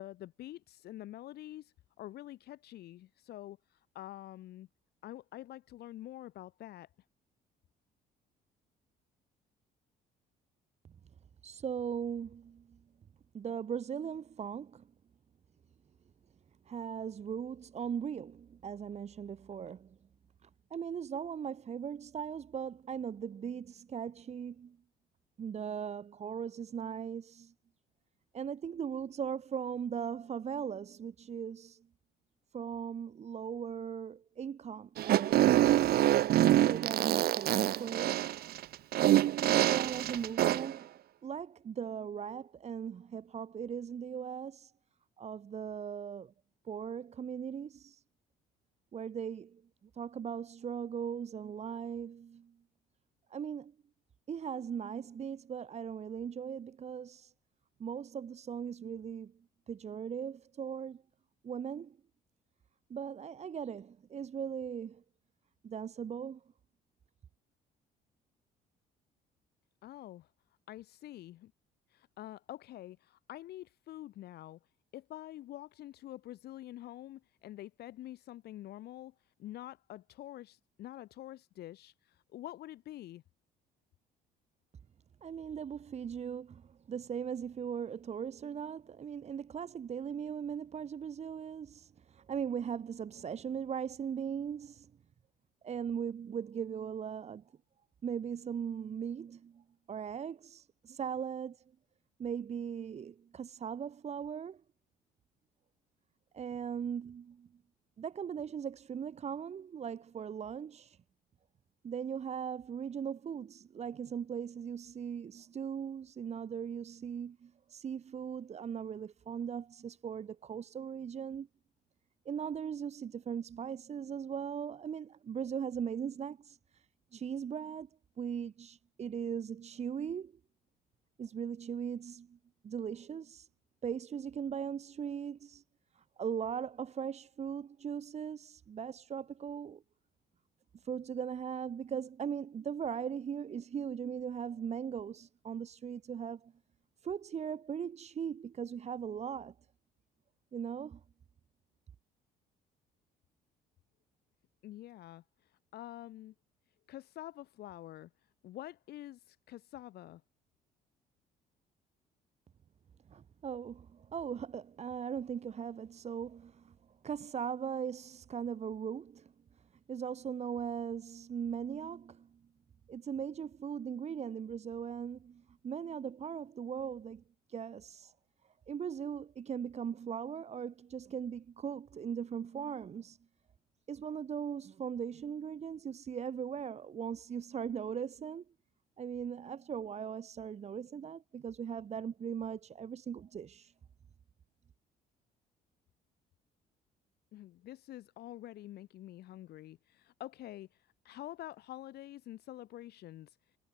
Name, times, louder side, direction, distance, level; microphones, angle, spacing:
voice 1, 0.0-4.7 5.0-6.9 69.8-70.3 70.7-71.5 71.9-74.6 74.9-83.2 154.6-156.3 156.9-158.1 158.4-160.2 197.3-203.4, left 14 dB, 70° left, 5.3 m, -47 dB
voice 2, 11.4-12.8 13.3-14.9 16.6-20.0 20.4-24.8 25.4-27.5 28.3-31.9 32.5-36.0 36.5-38.3 39.4-40.9 41.2-44.7 45.2-46.3 46.6-48.0 48.9-49.6 49.9-52.5 53.3-53.7 54.3-57.3 57.8-59.3 59.7-61.0 61.4-62.0 62.9-65.0 65.6-66.4 85.2-94.9 95.6-97.4 98.0-101.6 102.2-104.6 106.3-107.5 108.0-111.0 111.8-121.5 122.2-126.9 127.1-127.9 128.2-130.3 131.2-132.4 132.6-133.5 133.8-135.6 135.9-139.8 140.7-146.5 147.0-149.5 150.5-151.0 163.1-166.8 167.0-169.3 169.9-172.3 172.9-177.2 177.5-178.1 178.7-183.2 183.9-188.4 189.0-193.7, right 7 dB, 40° right, 1.7 m, -39 dB
Fart, 35.0-40.8, right 13 dB, 65° right, 1.6 m, -26 dB
cardioid pair, 110°, 17 cm